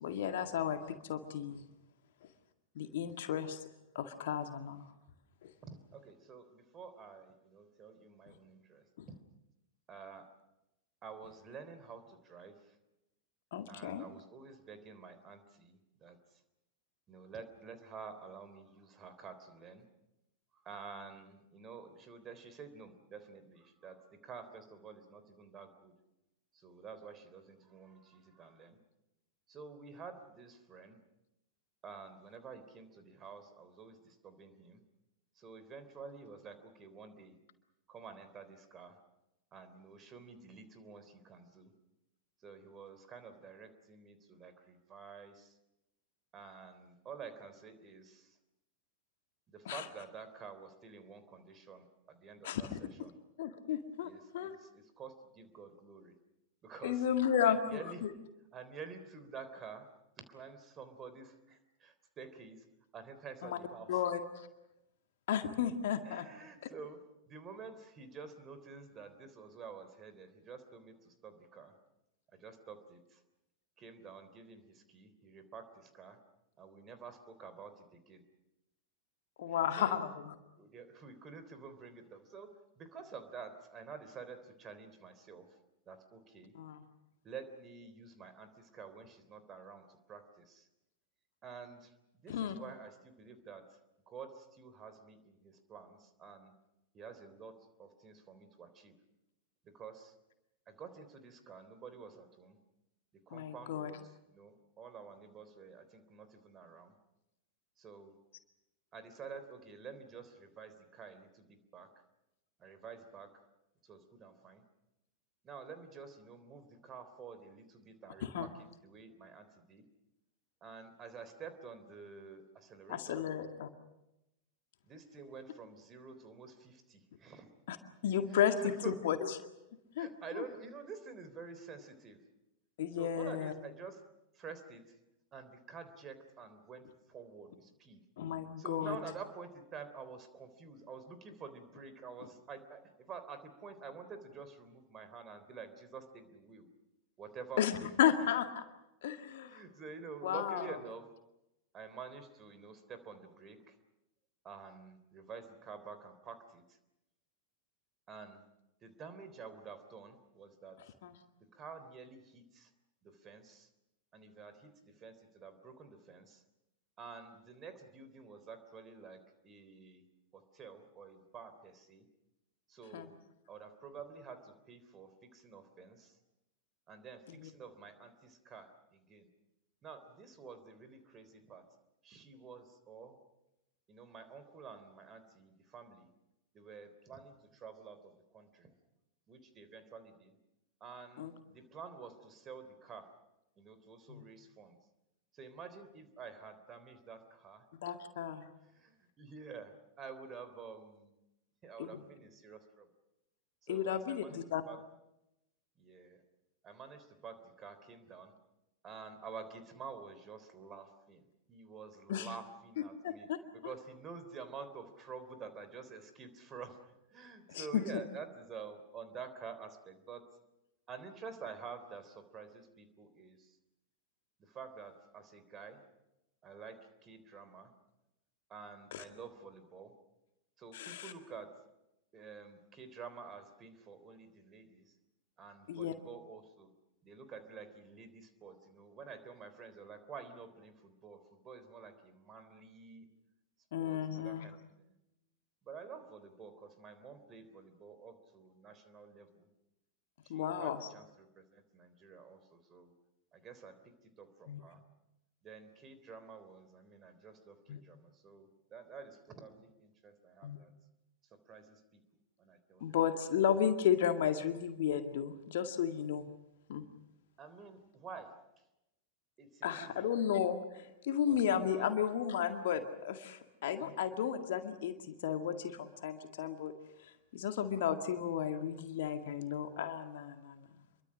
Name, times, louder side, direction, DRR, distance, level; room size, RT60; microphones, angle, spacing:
voice 1, 0.0-1.6 2.8-3.6 4.0-4.8 5.4-5.5 9.0-9.1 13.5-14.0 49.7-49.8 52.4-52.8 53.4-54.5 56.8-58.1 63.4-63.6 63.9-64.5 65.3-66.3 79.4-80.3 86.5-86.8 92.3-92.6 103.3-103.9 118.2-118.5 122.9-123.7 127.7-127.8 128.0-128.6 128.9-129.2 130.0-130.1 130.3-130.4 132.8-133.5 138.2-139.0 147.6-148.6 149.0-149.6 150.2-150.8 161.0-161.1 172.9-173.1 177.3-177.5 191.2-191.3 194.1-194.2 197.8-198.5 201.8-202.0 203.7-204.6 212.1-212.3 213.0-213.4 217.5-217.8 228.9-229.0 230.7-231.1 235.7-235.9 243.7-244.5 250.3-250.8 254.5-254.6 257.7-257.8 260.4-260.6 262.8-266.2 266.7-266.8 269.6-276.7 277.0-280.7, left 9 dB, 55° left, 7 dB, 2.0 m, -33 dB
voice 2, 5.6-9.2 9.9-10.3 11.0-12.8 13.7-16.4 17.1-19.9 20.5-25.9 26.5-28.8 29.5-31.0 31.8-34.8 35.4-37.4 37.9-39.0 39.5-41.7 42.4-45.6 46.3-48.4 49.5-53.1 54.0-56.1 56.6-57.1 57.4-58.0 58.5-60.0 60.3-62.7 62.9-64.0 66.0-71.7 72.3-73.2 73.8-76.2 76.6-78.2 79.5-80.0 80.6-85.6 85.9-86.6 87.2-90.7 91.4-93.8 94.1-96.5 96.9-99.0 99.6-100.2 100.7-102.6 103.3-107.0 107.8-108.1 108.9-111.9 112.6-113.5 113.8-114.6 115.4-119.9 120.6-123.2 124.8-127.5 128.3-129.1 130.0-132.2 132.9-134.0 134.3-135.0 135.3-138.0 138.6-146.7 147.2-148.3 149.5-151.1 151.7-153.8 154.4-156.8 158.1-158.4 158.8-160.9 161.5-162.7 163.0-163.7 164.1-166.4 167.0-170.1 170.3-172.1 172.7-173.1 173.5-176.2 176.9-179.3 179.8-181.8 182.0-183.2 183.9-186.1 186.5-188.7 189.3-190.4 190.8-193.2 193.6-194.8 195.3-197.7 198.7-201.1 201.6-202.9 203.6-204.8 205.8-206.2 206.6-208.3 208.8-220.2 220.9-223.6 224.4-225.9 226.4-227.7 228.5-229.9 230.6-231.6 232.1-235.0 235.4-236.7 237.0-243.1 243.8-245.0 245.6-249.5 250.2-252.9 253.3-254.8 255.4-260.7 261.3-262.0 262.4-263.0 267.4-268.5 269.4-270.1 271.3-271.9, right 5 dB, 25° right, 10 dB, 3.6 m, -50 dB
28.0 x 23.0 x 6.4 m, 0.90 s
figure-of-eight pair, 90°, 0 cm